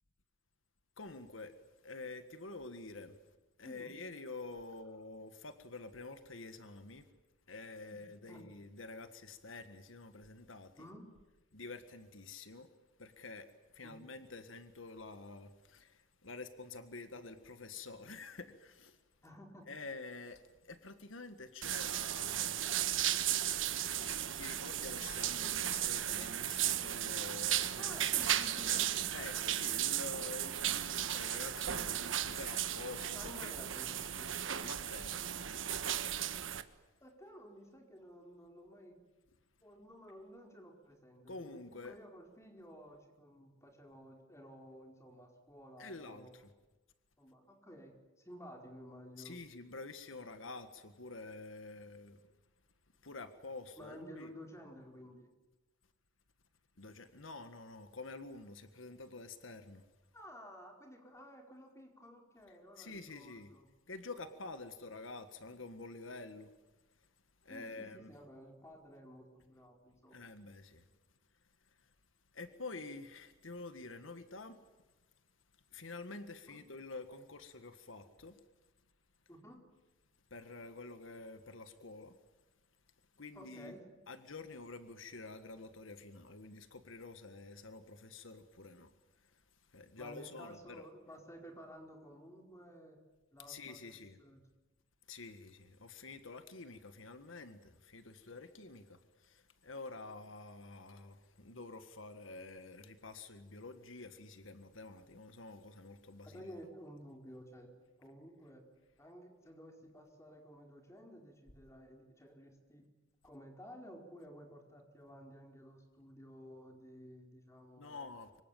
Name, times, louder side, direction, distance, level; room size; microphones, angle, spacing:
voice 1, 1.0-1.5 1.8-3.2 3.6-7.1 7.5-10.9 11.5-12.7 13.0-19.0 19.7-22.7 24.0-24.1 24.4-28.4 29.1-33.5 34.6-35.2 41.3-42.0 45.8-46.5 49.2-52.2 53.0-54.3 56.8-59.8 62.8-63.5 63.9-66.5 67.4-68.1 70.1-70.9 71.8-71.9 72.3-74.6 75.7-78.4 80.3-82.2 83.2-83.7 84.1-88.9 89.2-89.4 89.7-90.8 93.5-94.2 95.1-106.5 117.8-118.4, left 3 dB, 85° left, 1.7 m, -48 dB
voice 2, 19.2-19.7 27.8-29.8 33.1-34.3 37.0-39.0 39.6-46.3 47.2-49.4 53.8-55.3 60.1-63.7 67.5-70.3 76.5-76.6 79.3-79.6 83.3-83.9 90.0-93.0 93.3-94.4 106.2-107.7 108.0-108.6 109.0-112.8 113.2-118.0, equal, 15° left, 4.7 m, -53 dB
sound 1, 21.6-36.6, right 11 dB, 75° right, 1.4 m, -35 dB
25.0 x 23.5 x 9.2 m
head